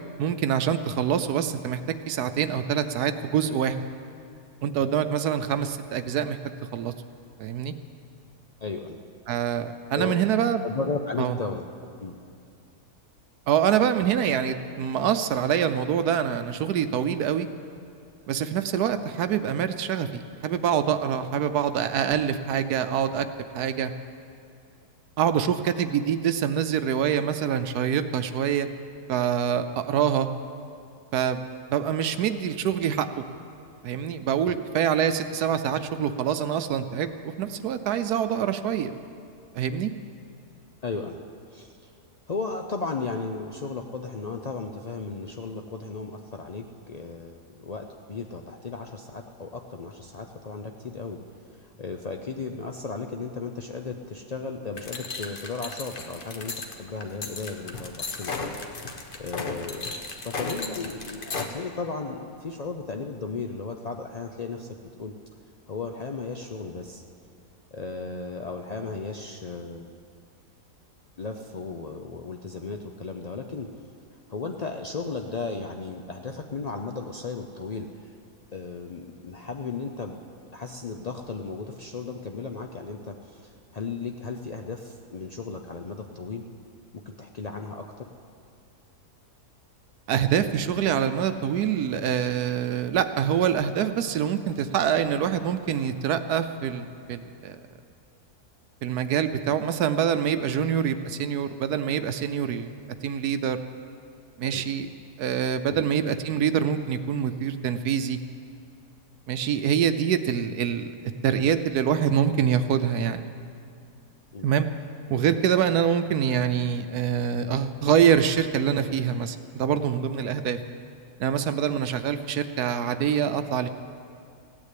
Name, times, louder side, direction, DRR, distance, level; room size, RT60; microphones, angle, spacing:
voice 1, 0.2-3.8 4.6-6.4 6.7-6.9 7.4-7.7 9.3-10.6 11.2-11.4 13.5-17.5 18.3-23.3 23.5-23.9 25.2-28.7 29.1-30.3 31.1-31.4 31.7-33.2 33.8-38.9 39.5-39.9 90.1-97.6 98.8-102.7 103.0-103.6 104.4-104.9 105.2-108.2 109.3-110.9 111.2-113.3 114.4-114.7 115.1-120.6 121.2-123.7, right 8 dB, 80° right, 10 dB, 1.2 m, -25 dB
voice 2, 8.6-9.0 9.9-10.2 10.6-11.6 12.0-12.1 34.4-34.6 40.8-41.2 41.5-41.9 42.3-51.2 51.5-58.3 59.2-65.1 65.7-67.0 67.7-70.0 71.2-73.7 74.3-78.1 78.5-80.2 80.5-86.4 86.9-88.1 99.5-99.6 104.4-104.6 105.7-105.8 114.3-114.5, left 4 dB, 70° left, 3 dB, 0.3 m, -35 dB
sound 1, 54.8-61.5, left 3 dB, 40° left, 1.1 m, -35 dB
16.0 x 9.6 x 8.3 m, 2.4 s
omnidirectional pair, 1.7 m